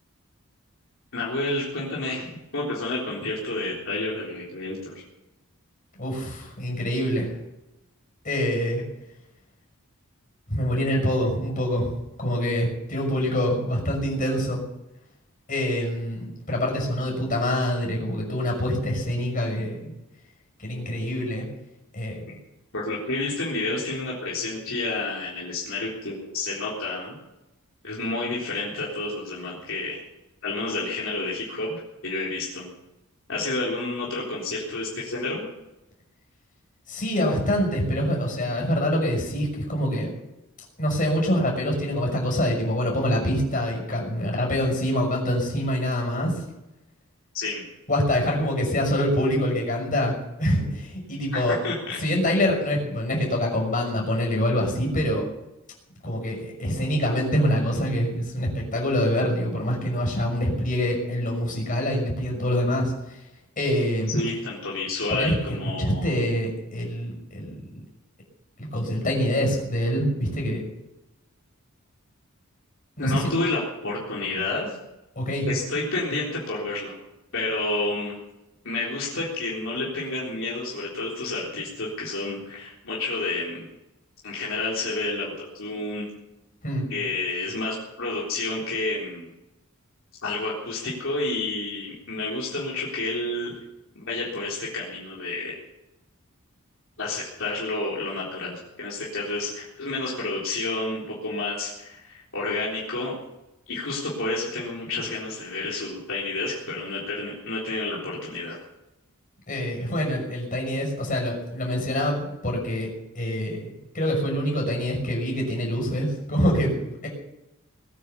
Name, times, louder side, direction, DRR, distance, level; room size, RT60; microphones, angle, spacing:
voice 1, 1.1-5.0 22.7-27.1 27.8-30.0 30.4-32.7 33.3-35.5 47.3-47.6 51.3-52.0 64.1-66.1 73.0-74.8 75.5-76.9 77.3-78.2 78.6-83.7 84.2-86.1 86.9-89.3 90.2-93.5 94.0-95.5 97.0-103.1 103.7-108.6, left 2 dB, 65° left, -5 dB, 3.8 m, -30 dB
voice 2, 6.0-7.3 8.2-8.8 10.5-14.6 15.5-19.9 20.6-21.4 21.9-22.2 36.9-40.1 40.8-46.4 47.9-51.6 52.0-55.2 56.0-63.2 63.6-64.1 65.1-65.3 65.8-67.8 68.6-70.6 73.0-73.3 75.2-75.5 86.6-86.9 109.5-112.9 113.1-113.7 113.9-117.1, equal, 40° left, 0 dB, 6.2 m, -25 dB
21.0 x 9.4 x 7.0 m, 0.94 s
head